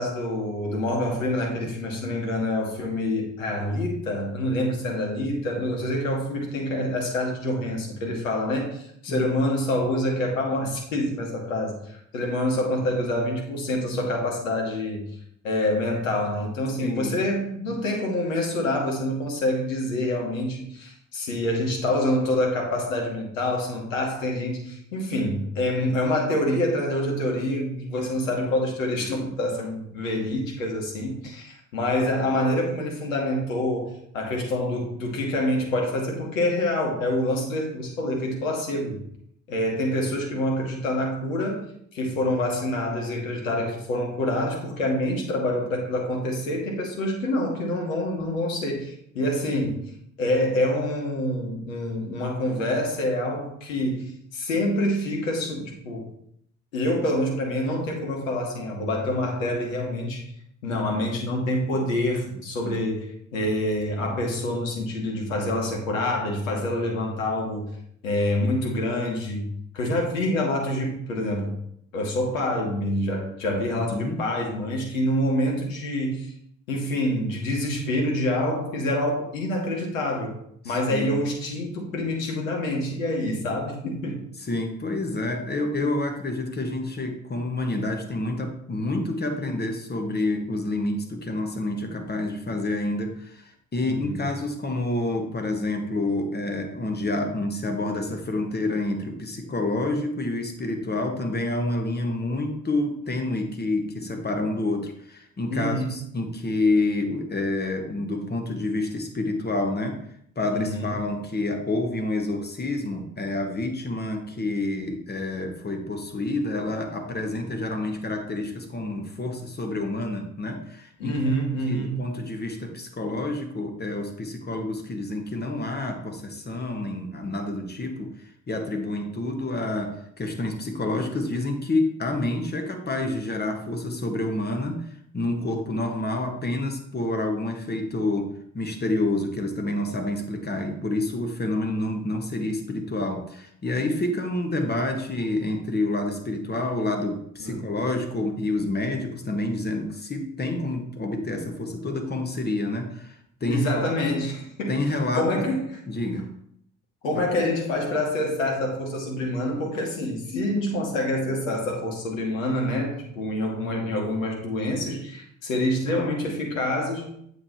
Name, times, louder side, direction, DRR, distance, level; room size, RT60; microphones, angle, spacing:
voice 1, 0.0-15.1 15.4-39.0 39.5-49.8 50.2-56.1 56.7-60.3 60.6-63.1 63.3-67.7 68.0-71.6 71.9-76.3 76.7-80.3 80.6-84.3 93.8-94.1 105.5-105.9 110.5-110.9 121.0-121.9 147.4-147.6 153.4-154.8 155.1-155.8 157.0-167.1, left 1 dB, 80° left, 0 dB, 1.1 m, -26 dB
voice 2, 16.8-17.2 73.6-74.2 80.6-81.2 84.4-110.0 110.4-121.3 121.6-128.1 128.5-154.1 154.7-155.5 155.9-156.3 157.1-157.3, left 2 dB, 25° left, 5 dB, 1.1 m, -28 dB
7.5 x 3.1 x 4.2 m, 0.69 s
figure-of-eight pair, 45°, 40 cm